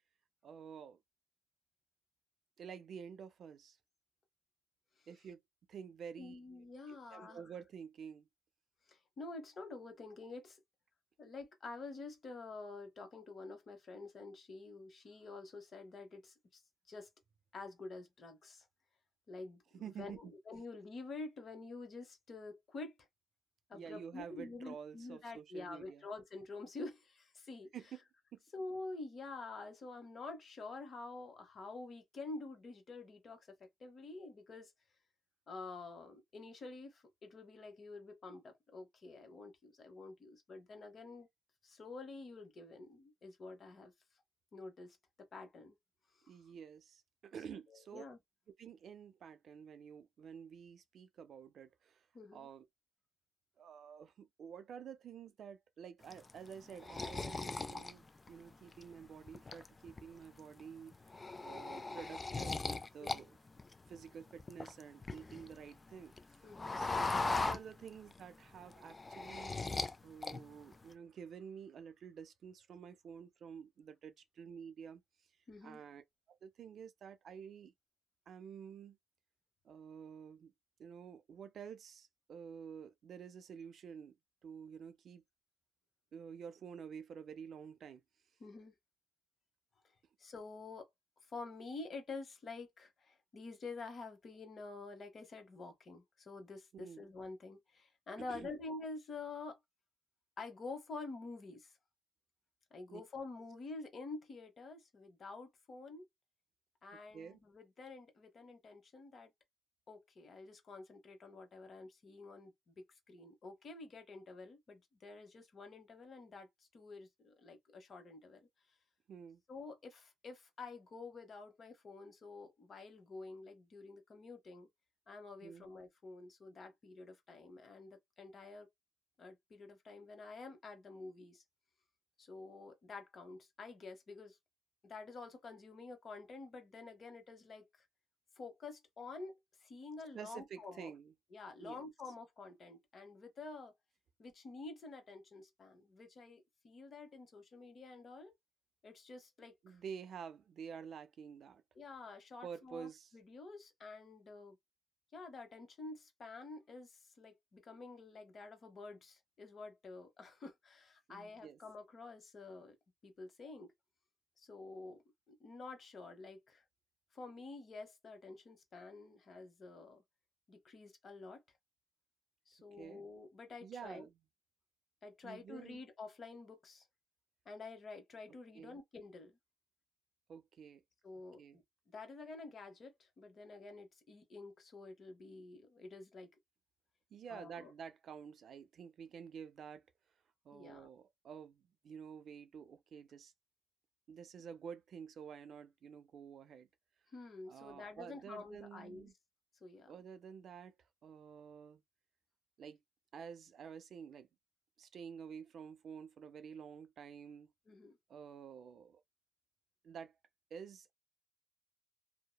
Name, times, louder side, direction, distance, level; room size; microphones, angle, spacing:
voice 1, 0.4-1.0 2.6-3.8 5.1-5.4 5.7-6.4 6.9-8.3 19.7-20.3 23.7-26.1 27.7-28.0 28.3-28.4 46.3-48.0 48.6-52.1 52.3-52.7 53.6-63.4 63.9-66.1 66.8-75.0 75.6-76.0 76.3-77.7 78.3-79.0 79.6-80.5 80.8-84.1 84.4-85.2 86.1-88.0 96.7-97.0 98.2-98.6 102.9-103.0 106.9-107.4 119.1-119.4 125.4-125.7 140.1-141.1 141.6-141.8 149.6-151.6 152.4-153.2 161.1-161.6 172.8-173.0 173.6-174.2 175.2-175.8 178.5-178.8 180.3-180.8 181.4-181.6 187.1-189.8 190.4-193.3 194.1-196.7 197.5-199.1 199.9-200.8 201.0-201.8 202.6-202.8 203.1-204.3 204.8-207.5 208.1-209.0 209.8-210.2 210.5-210.9, right 7 dB, 60° right, 0.4 m, -50 dB
voice 2, 6.2-7.4 8.9-10.6 11.2-16.6 16.9-17.1 17.5-18.7 19.3-22.9 23.7-27.7 28.5-34.7 35.5-41.3 41.6-43.9 44.5-45.8 46.2-46.4 47.7-48.2 52.1-52.5 63.0-63.3 66.4-66.8 75.5-75.8 88.4-88.7 90.2-90.9 91.3-99.6 100.4-101.7 102.7-106.0 106.8-109.3 109.9-112.7 113.1-116.5 116.7-118.4 119.5-124.7 125.1-128.7 129.2-131.4 132.2-134.4 134.8-137.7 138.4-140.9 141.3-143.7 144.2-148.3 148.8-149.8 151.8-154.6 155.1-162.7 163.0-163.7 164.4-165.0 165.3-166.6 167.1-170.0 170.5-171.4 172.5-174.1 175.0-176.8 177.5-179.4 181.0-181.6 181.9-186.3 187.3-187.7 190.5-190.9 197.1-199.1 199.6-199.9 207.7-208.0, left 3 dB, 45° left, 1.0 m, -49 dB
sound 1, 56.1-58.8 59.3-60.0 60.4-60.6 60.9-63.2 63.5-65.6 65.9-68.2 68.5-70.0 70.2-70.8, left 3 dB, 25° left, 0.4 m, -39 dB
2.8 x 2.0 x 2.2 m
cardioid pair, 90°, 0 cm